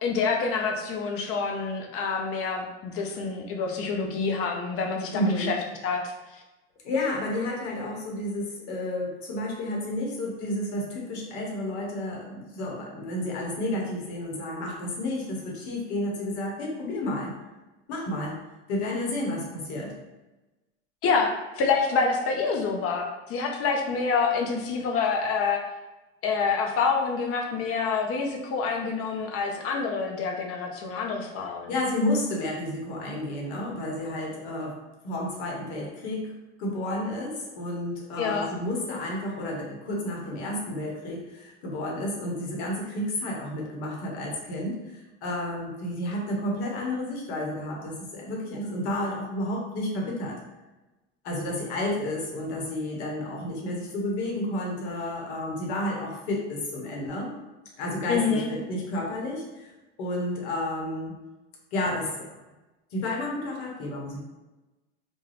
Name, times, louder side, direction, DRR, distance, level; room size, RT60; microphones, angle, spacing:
voice 1, 0.0-5.6 5.8-6.0 21.0-25.6 26.2-31.7 38.2-38.5 58.1-58.5, left 5 dB, 45° left, 2 dB, 0.6 m, -27 dB
voice 2, 5.1-5.5 6.8-17.3 17.9-18.4 18.7-19.9 31.7-34.8 35.0-36.2 36.6-50.4 51.2-57.3 57.8-59.7 60.0-61.2 61.7-62.3 62.9-64.2, left 1 dB, 75° left, -1 dB, 1.0 m, -31 dB
2.4 x 2.2 x 3.2 m, 1.1 s
hypercardioid pair, 90°, 33 cm